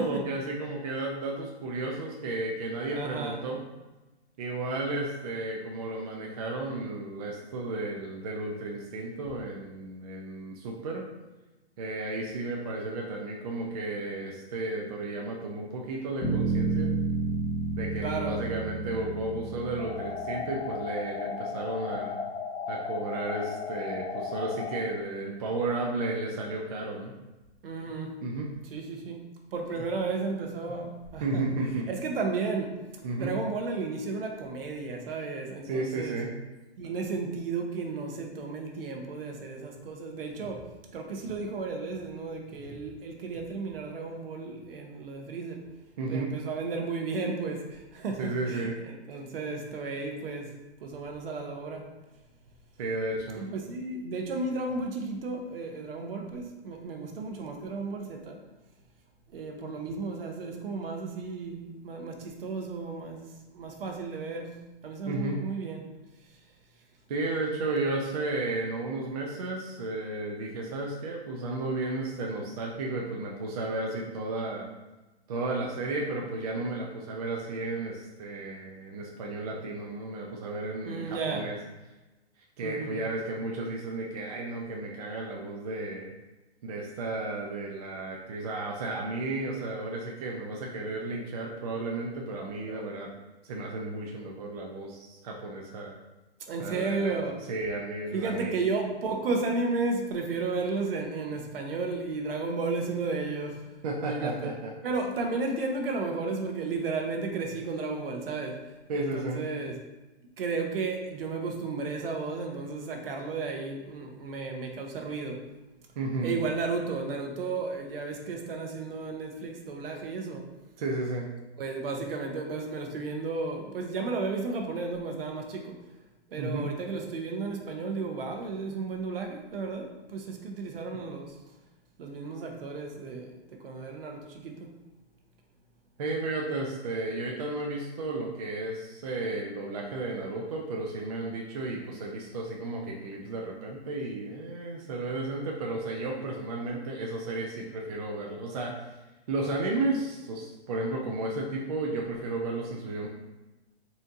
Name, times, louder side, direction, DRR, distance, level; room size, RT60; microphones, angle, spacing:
voice 1, 0.0-3.6 4.4-11.1 11.8-16.9 17.8-22.2 22.7-27.2 28.2-28.5 29.7-29.8 31.2-31.9 33.0-33.3 35.6-36.3 46.0-46.3 48.2-48.8 52.8-53.5 65.1-65.4 67.1-74.7 75.3-81.6 82.6-86.1 86.6-93.1 93.4-96.0 96.6-97.1 97.5-98.5 103.8-104.7 108.9-109.4 116.0-116.4 120.8-121.3 126.4-126.7 136.0-148.7 149.3-153.1, right 2 dB, 35° right, -1 dB, 0.5 m, -33 dB
voice 2, 2.9-3.4 18.0-18.4 27.6-28.2 28.7-29.2 29.5-31.5 31.9-32.8 33.2-36.2 36.8-45.6 46.1-51.9 53.3-58.4 59.3-63.3 63.5-65.8 80.8-81.5 82.6-82.9 96.4-97.4 98.1-103.8 104.1-104.5 104.8-109.8 110.4-115.5 116.2-120.5 121.6-125.8 126.3-131.4 132.0-134.8, right 3 dB, 55° right, 3 dB, 0.8 m, -33 dB
Bass guitar, 16.2-20.6, right 3 dB, 5° left, 0.7 m, -30 dB
sound 1, 19.8-24.8, left 5 dB, 85° left, 0.8 m, -35 dB
4.2 x 2.7 x 3.6 m, 1.1 s
hypercardioid pair, 150°, 34 cm